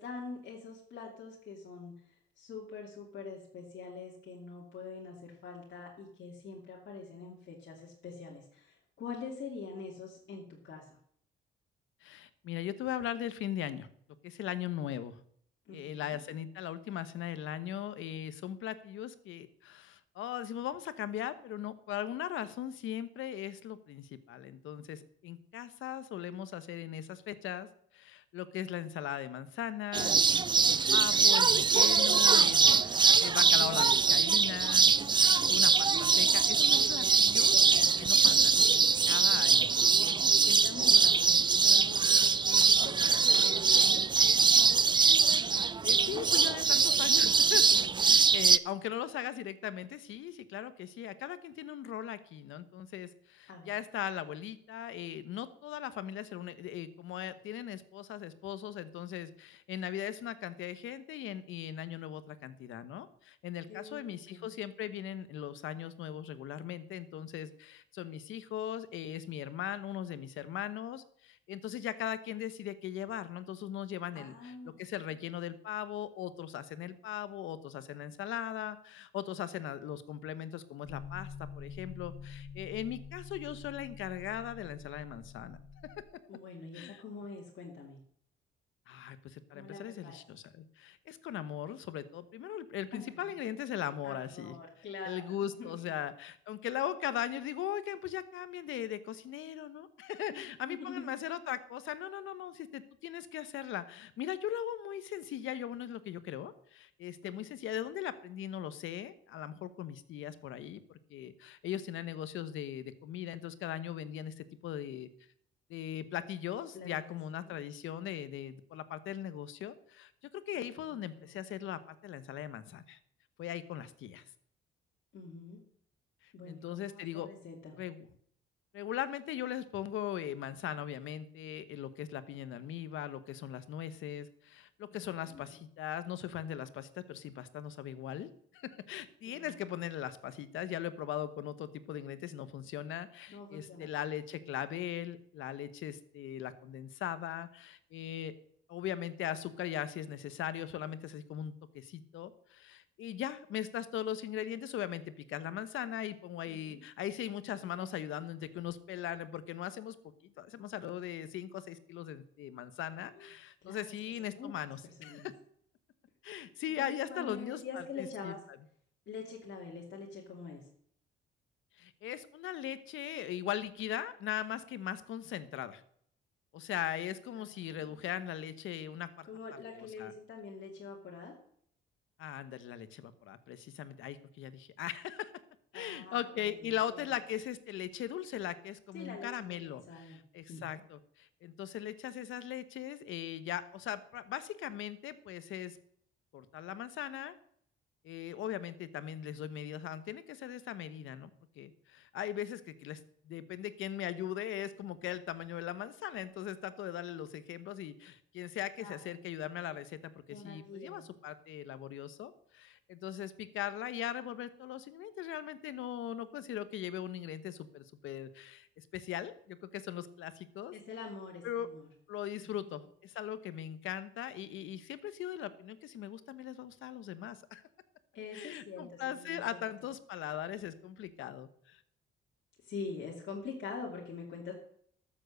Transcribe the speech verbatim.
Están esos platos que son súper, súper especiales, que no pueden hacer falta y que siempre aparecen en fechas especiales. ¿Cuáles serían esos en tu casa? Mira, yo te voy a hablar del fin de año, lo que es el año nuevo. Eh, la Ujú. cenita, la última cena del año, eh, son platillos que, oh, decimos: "Vamos a cambiar", pero no, por alguna razón siempre es lo principal. Entonces, en casa solemos hacer en esas fechas lo que es la ensalada de manzana, el pavo, el relleno, el el bacalao a la vizcaína, alguna pasta seca. Esos son platillos que no faltan cada año. Cuéntame más, ¿cuál es tu platillo favorito y por qué? Eh, sí, pues ya de tantos años. Eh, aunque no los hagas directamente, sí, sí, claro que sí. A cada quien tiene un rol aquí, ¿no? Entonces, A ya ver. está la abuelita, eh, no toda la familia se reúne, eh, como, eh, tienen esposas, esposos, entonces, en Navidad es una cantidad de gente y en y en Año Nuevo otra cantidad, ¿no? En el caso de mis hijos, Mm, siempre vienen los años nuevos regularmente, entonces, son mis hijos, eh, es mi hermano, unos de mis hermanos, entonces, ya cada quien decide qué llevar, ¿no? Entonces, unos llevan el lo que ah, es el relleno del pavo, otros hacen el pavo, otros hacen la ensalada, otros hacen a los complementos como es la pasta, por ejemplo. Eh, en mi caso, yo soy la encargada de la ensalada de manzana. bueno, ¿y esa cómo es? Cuéntame. Ay, pues, eh, para ¿Cómo la empezar es preparas? deliciosa. Es con amor, sobre todo. Primero, el el principal ingrediente es el amor, así, Amor, el claro. gusto, o sea, aunque la hago cada año, digo: "Oigan, pues ya cambien de de cocinero, ¿no? A mí pónganme a hacer otra cosa". No, no, no, no, si este, tú tienes que hacerla. Mira, yo la hago muy sencilla, yo, bueno, es lo que yo creo, este, muy sencilla. ¿De dónde la aprendí? No lo sé, a lo mejor con mis tías por ahí, porque ellos tenían negocios de de comida, entonces cada año vendían este tipo de de platillos, ya como una Platillos. tradición de de por la parte del negocio. Yo creo que ahí fue donde empecé a hacer la parte de la ensalada de manzana, fue ahí con las tías. Ujú. Bueno, Entonces, ¿cómo te es la digo, receta? regu regularmente yo les pongo, eh, manzana, obviamente, eh, lo que es la piña en almíbar, lo que son las nueces, lo que son las pasitas. No soy fan de las pasitas, pero sin pasta no sabe igual. Tienes que ponerle las pasitas, ya lo he probado con otro tipo de ingredientes y no funciona. No Este, funciona. la leche clavel, la leche, este, la condensada, eh, obviamente azúcar ya si es necesario, solamente es así como un toquecito. Y ya, mezclas todos los ingredientes, obviamente picas la manzana y pongo ahí, Ujú. ahí sí hay muchas manos ayudando entre que unos pelan, porque no hacemos poquito, hacemos alrededor de cinco o seis kilos de de manzana. Entonces Claro, es que sí, son necesito muchas manos. personas. Sí, ahí Bueno, hasta cuando los me niños decías que le echabas participan. leche clavel, ¿esta leche cómo es? Es una leche igual líquida, nada más que más concentrada. O sea, es como si redujeran la leche una cuarta ¿Como la parte, que o le sea, dicen también leche evaporada? ándale, la leche evaporada, precisamente. Ay, creo que ya dije. Ah, Okey, y bueno, la otra es la claro. que es, este, leche dulce, la que es como Sí, un la leche caramelo. condensada. Ujú. Exacto. Entonces, le echas esas leches, eh, ya, o sea, ba básicamente, pues, es cortar la manzana, eh, obviamente, también les doy medidas, ah, tiene que ser de esta medida, ¿no? Porque hay veces que que les depende quién me ayude, es como queda el tamaño de la manzana. Entonces, trato de darle los ejemplos y quien sea que se acerque a Claro, ayudarme a la receta, porque una sí, pues, lleva guía. su parte laborioso. Entonces, picarla y ya revolver todos los ingredientes. Realmente no no considero que lleve un ingrediente súper, súper especial. Yo creo que son los clásicos, Es el amor, es el pero amor. lo disfruto. Es algo que me encanta y y y siempre he sido de la opinión que si me gusta a mí, les va a gustar a los demás. Eso es cierto, eso es Complacer muy a cierto. tantos paladares es complicado. Sí, es complicado porque me cuentas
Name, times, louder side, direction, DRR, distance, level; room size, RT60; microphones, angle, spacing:
voice 1, 0.0-11.0 15.7-16.2 30.6-30.9 39.4-44.0 53.5-53.7 63.7-64.5 74.1-75.2 86.3-88.0 89.5-90.2 92.9-93.2 94.0-95.8 100.3-101.1 107.2-107.5 116.7-117.5 120.6-121.4 125.1-125.6 126.3-127.8 134.9-135.6 139.2-139.6 143.3-143.9 156.5-156.8 157.4-158.0 163.0-163.3 163.6-164.5 165.0-165.3 166.7-168.4 169.1-170.6 177.4-178.0 179.2-181.3 185.7-187.0 188.9-190.2 190.5-190.8 208.8-209.1 210.3-211.1 220.7-221.9 222.4-222.8 228.1-229.6 232.6-234.5, left 5 dB, 65° left, -2 dB, 2.6 m, -46 dB
voice 2, 12.0-13.9 14.2-15.2 15.7-27.7 27.9-30.1 30.6-34.9 35.4-38.7 39.1-39.7 45.4-74.5 74.8-86.2 86.7-87.0 88.9-94.6 95.0-115.1 115.7-120.1 120.5-123.0 123.4-124.2 126.2-127.3 127.8-128.1 128.7-148.3 148.7-159.9 160.2-165.3 166.2-168.3 171.8-175.8 176.5-179.3 179.7-180.1 182.2-185.3 185.7-195.8 196.3-197.3 198.0-201.3 201.6-203.0 203.2-220.7 221.4-221.7 222.1-227.6 228.3-231.8, left 11 dB, 80° left, 14 dB, 1.0 m, -39 dB
sound 1, 29.9-48.6, right 5 dB, 25° right, 0.4 m, -23 dB
sound 2, 80.8-86.0, left 6 dB, 20° left, 6.3 m, -47 dB
13.0 x 7.5 x 6.4 m, 0.64 s
cardioid pair, 90°, 20 cm